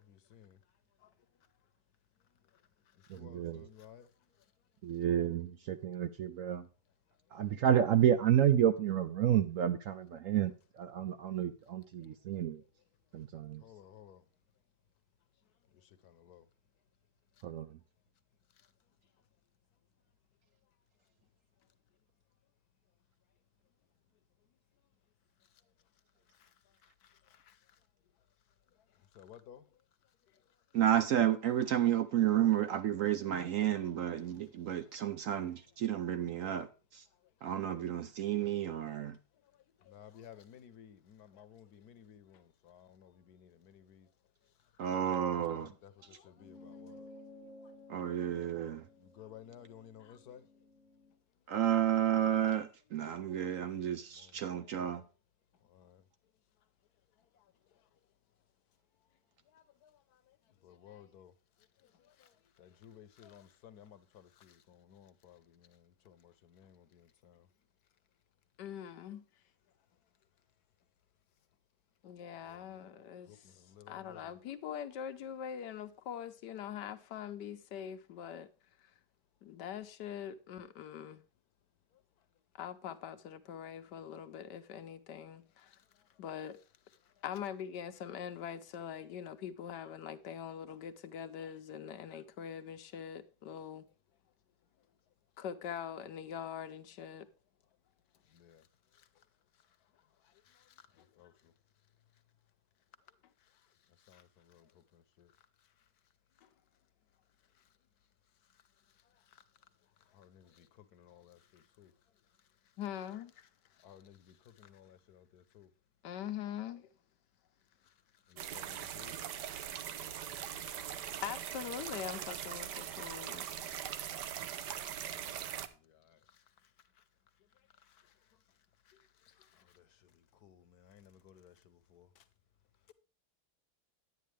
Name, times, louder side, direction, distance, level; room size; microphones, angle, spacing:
voice 1, 0.1-0.6 3.0-4.1 13.6-14.2 15.8-16.4 26.4-26.5 26.8-27.6 29.1-29.6 34.2-34.4 34.7-34.8 39.8-44.1 45.1-47.7 49.0-50.5 54.2-54.3 55.7-56.0 59.5-60.2 60.6-61.3 61.8-67.5 72.5-74.3 85.7-85.8 98.3-98.7 98.9-99.1 100.2-101.5 104.0-105.3 109.3-109.4 110.1-111.9 113.8-115.7 118.3-119.2 125.3-126.4 127.8-128.1 129.0-132.2, left 9 dB, 70° left, 1.3 m, -58 dB
voice 2, 3.1-3.7 4.8-6.7 7.3-12.6 13.1-13.6 17.4-17.8 30.7-37.0 37.4-39.2 44.8-45.7 47.9-48.8 51.5-55.0, right 10 dB, 65° right, 0.8 m, -31 dB
sound 1, 46.4-51.2, left 2 dB, 5° right, 1.2 m, -55 dB
voice 3, 68.6-69.2 72.0-78.5 78.8-78.9 79.4-81.2 82.5-85.8 86.2-86.6 87.2-93.8 95.4-97.3 112.8-113.4 116.0-116.9 118.3-118.4 121.2-123.5, left 9 dB, 90° left, 1.4 m, -43 dB
sound 2, 118.4-125.7, right 10 dB, 85° right, 1.4 m, -41 dB
10.0 x 9.4 x 3.3 m
omnidirectional pair, 1.8 m